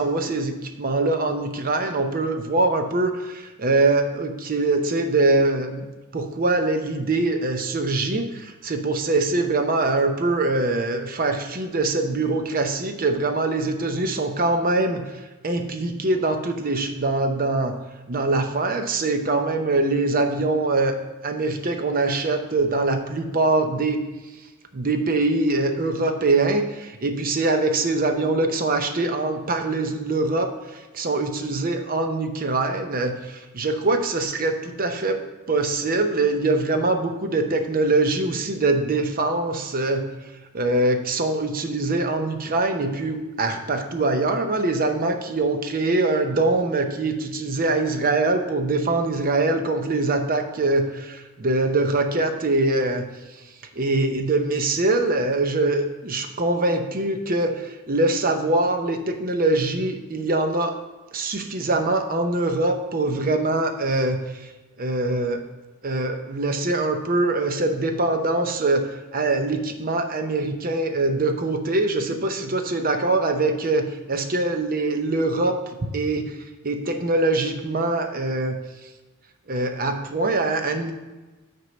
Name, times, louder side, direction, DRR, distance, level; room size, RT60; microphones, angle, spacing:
voice 1, 0.0-5.9 6.1-17.8 18.1-21.0 21.2-24.0 24.7-35.2 35.5-40.1 40.5-53.1 53.8-60.8 61.1-64.5 64.8-65.4 65.8-75.6 75.9-76.4 76.6-78.6 79.5-80.9, right 2 dB, 40° right, 6 dB, 0.7 m, -23 dB
6.3 x 4.5 x 6.3 m, 1.2 s
head